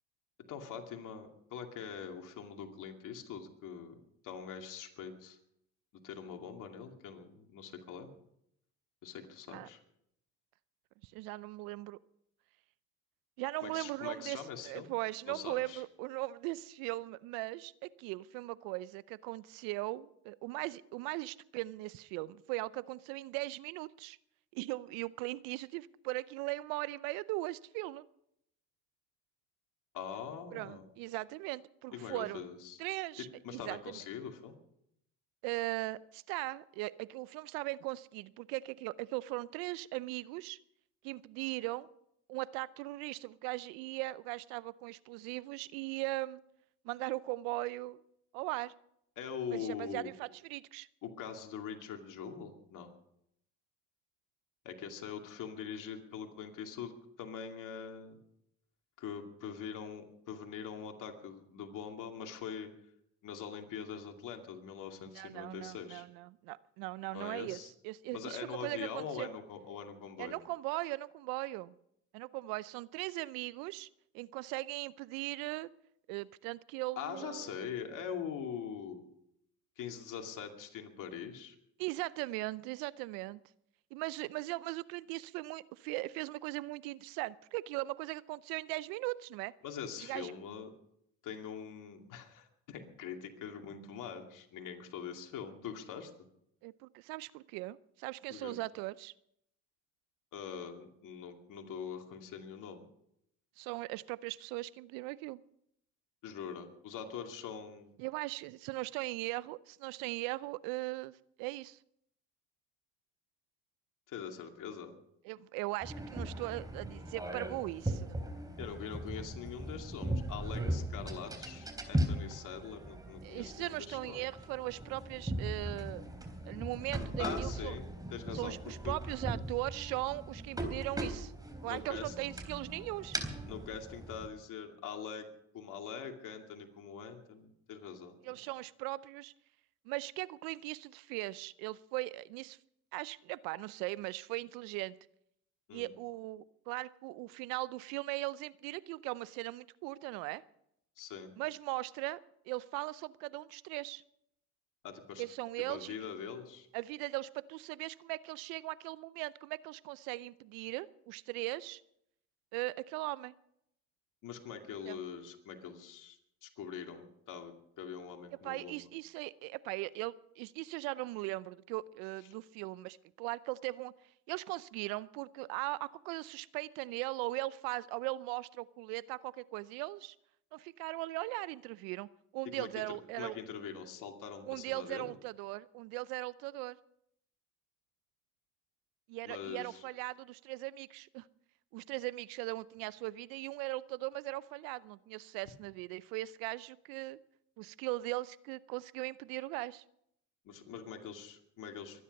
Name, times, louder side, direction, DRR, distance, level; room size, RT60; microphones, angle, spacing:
voice 1, 0.5-4.0 4.2-5.4 6.0-8.1 9.0-9.8 13.6-14.9 15.3-15.8 29.9-30.9 31.9-32.8 33.2-34.6 49.2-50.1 51.0-52.9 54.6-56.9 57.2-58.2 59.0-62.7 63.2-66.1 67.1-67.7 68.1-70.4 77.0-79.0 79.8-81.6 89.6-90.7 91.2-96.1 98.3-98.6 100.3-102.8 106.2-107.9 114.1-114.9 118.6-124.3 127.2-127.9 128.1-128.9 129.8-130.0 131.7-132.1 133.5-135.3 135.5-138.4 145.7-145.9 151.0-151.3 154.8-155.2 155.7-156.7 164.2-168.8 182.6-185.1 189.2-189.8 200.4-202.0, left 7 dB, 65° left, 4 dB, 2.5 m, -43 dB
voice 2, 11.0-12.0 13.4-24.2 24.5-28.0 30.5-32.5 32.8-34.0 35.4-40.6 41.0-41.9 42.3-46.4 46.8-48.0 48.3-48.7 49.5-50.9 65.1-69.3 70.2-71.7 72.1-73.9 74.1-75.7 76.1-77.5 81.8-83.4 83.9-89.5 90.1-90.3 96.6-99.1 103.6-105.4 108.0-111.8 115.2-118.2 123.2-126.0 126.4-127.7 128.3-131.3 131.6-133.2 138.2-139.3 139.9-142.6 142.9-145.0 145.7-150.4 151.4-152.2 152.5-154.0 155.2-155.9 156.7-161.8 162.5-163.3 164.8-165.0 168.4-173.9 174.3-180.2 180.5-182.1 182.3-183.4 184.5-186.8 189.1-191.3 191.7-197.2 197.6-199.8, right 20 dB, 80° right, 19 dB, 0.6 m, -39 dB
sound 1, 115.8-134.3, right 1 dB, 10° right, 3.6 m, -39 dB
24.0 x 10.0 x 5.3 m, 0.74 s
hypercardioid pair, 65°, 34 cm